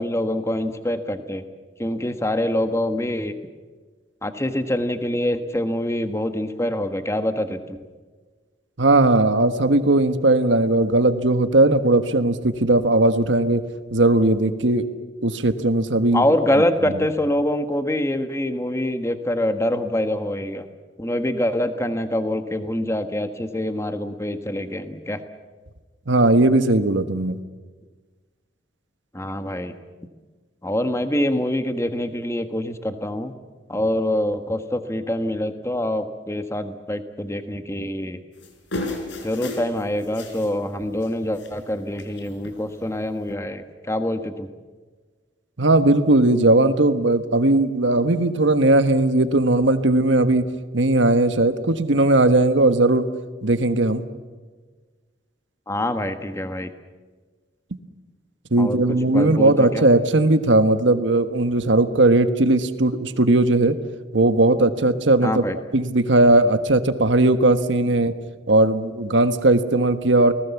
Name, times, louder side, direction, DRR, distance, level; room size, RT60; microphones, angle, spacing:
voice 1, 0.0-1.4 1.8-3.3 4.2-7.8 16.1-20.6 21.0-25.2 29.1-29.7 30.6-33.3 33.7-38.2 39.2-44.5 55.7-56.7 58.6-58.8 59.1-59.8 65.2-65.5, left 1 dB, 15° left, 8 dB, 1.3 m, -25 dB
voice 2, 8.8-13.6 13.9-14.9 15.2-16.2 16.8-16.9 26.1-27.4 45.6-50.4 50.7-53.1 53.4-54.0 58.5-63.8 64.1-65.4 65.7-68.2 68.5-70.3, right 2 dB, 75° right, 10 dB, 1.4 m, -18 dB
Indoor footsteps foley, 38.4-40.5 40.8-41.1 41.3-41.7 42.0-42.5 43.3-43.4, left 2 dB, 70° left, 4.2 m, -33 dB
29.0 x 19.5 x 7.2 m, 1.4 s
head